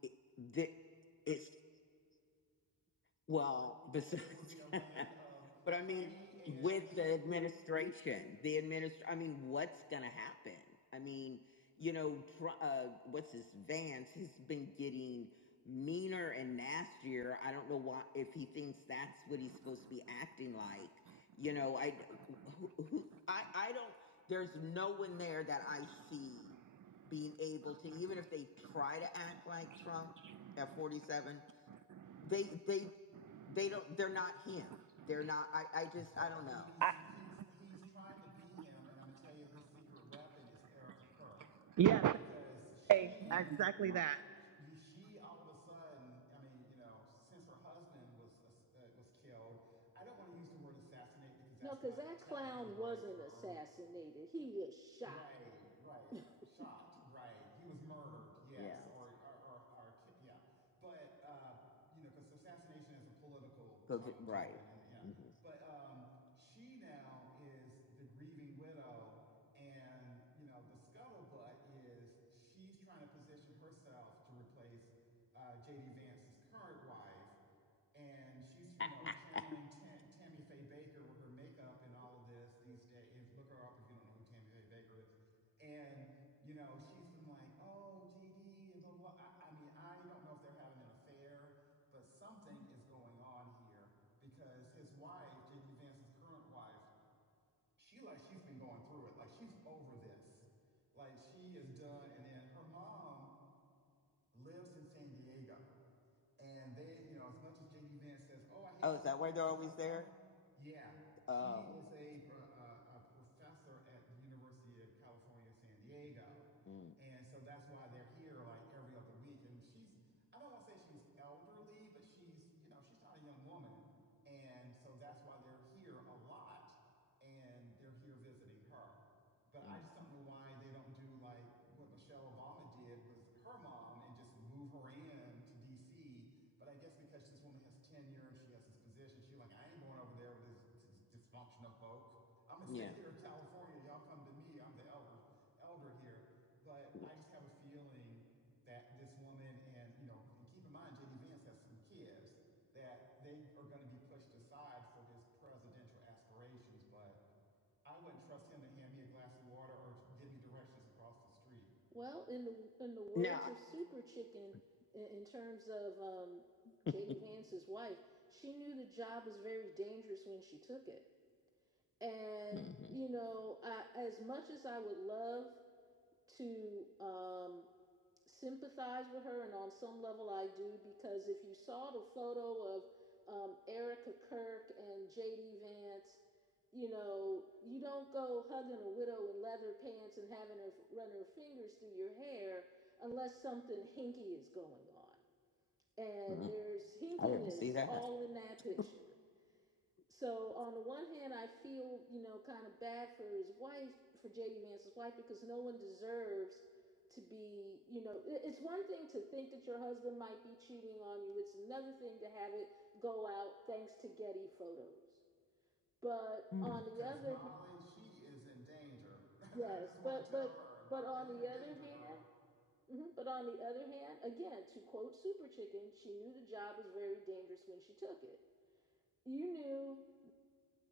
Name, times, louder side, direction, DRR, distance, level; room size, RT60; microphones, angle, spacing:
voice 1, 0.4-0.7 1.3-1.5 3.3-4.3 4.7-5.1 5.7-6.1 6.5-10.6 10.9-15.3 15.7-23.9 24.3-26.5 27.1-30.1 30.6-31.4 32.2-32.9 33.5-34.8 35.1-36.7 43.8-44.0 58.6-58.9 63.9-64.6 65.0-65.3 78.8-79.6 108.8-110.0 111.3-111.7 116.7-117.0 129.6-129.7 142.7-142.9 146.9-147.1 163.1-163.5 166.9-167.2 172.5-173.0 196.3-196.5 197.2-198.0 198.8-198.9 216.5-216.8, left 5 dB, 30° left, 11 dB, 0.5 m, -42 dB
voice 2, 3.9-7.4 36.0-41.4 42.1-43.5 43.9-44.1 44.6-53.6 55.0-56.2 56.4-60.4 60.8-61.6 61.9-65.1 65.4-66.1 66.3-69.2 69.5-74.9 75.3-77.3 77.9-85.1 85.6-86.1 86.4-91.5 91.9-93.9 94.2-96.9 97.8-100.4 100.9-103.3 104.3-105.8 106.4-110.1 110.6-111.0 111.3-116.5 117.0-123.8 124.2-126.8 127.2-129.0 129.5-142.0 142.5-145.2 145.6-146.3 146.6-148.2 148.6-152.4 152.7-157.2 157.8-161.7 216.9-222.3, right 1 dB, 25° right, 1 dB, 6.0 m, -58 dB
voice 3, 30.2-30.6 31.7-32.3 33.3-33.6 35.0-35.1 36.8-36.9 41.8-42.2 42.9-44.2, right 11 dB, 50° right, 16 dB, 0.5 m, -35 dB
voice 4, 51.6-55.2 56.1-56.2 56.6-56.7 161.9-164.5 164.9-166.4 166.9-168.0 168.3-171.0 172.0-175.6 176.3-177.7 178.3-182.8 183.3-186.2 186.7-195.2 196.0-197.6 197.9-199.0 200.1-206.6 207.1-215.2 216.0-217.4 219.5-220.5 220.9-222.2 222.9-228.4 229.3-230.3, right 1 dB, 10° right, 7 dB, 0.8 m, -48 dB
26.0 x 15.0 x 8.0 m, 2.3 s
cardioid pair, 60°, 43 cm